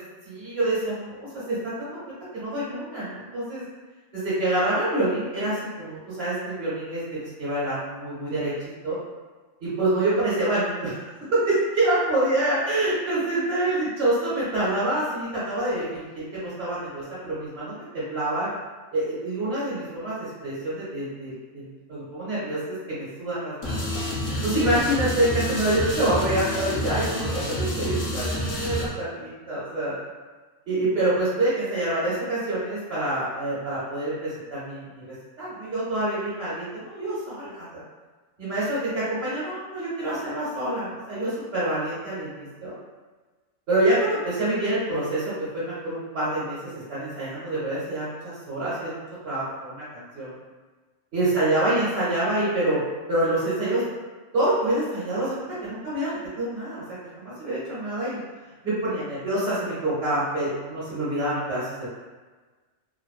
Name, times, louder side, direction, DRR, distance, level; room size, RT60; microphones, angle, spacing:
voice 1, 0.3-2.0 2.3-3.6 4.1-8.5 8.8-9.0 9.6-11.0 11.3-18.5 18.9-23.9 24.4-30.0 30.7-35.0 35.4-37.8 38.4-42.8 43.7-45.2 45.5-50.3 51.1-52.8 53.1-53.8 54.3-55.3 55.6-56.8 57.1-58.2 58.6-61.9, right 1 dB, 55° right, -9 dB, 0.9 m, -26 dB
sound 1, 23.6-28.9, equal, 50° left, 0.4 m, -28 dB
2.6 x 2.1 x 2.4 m, 1.3 s
omnidirectional pair, 1.3 m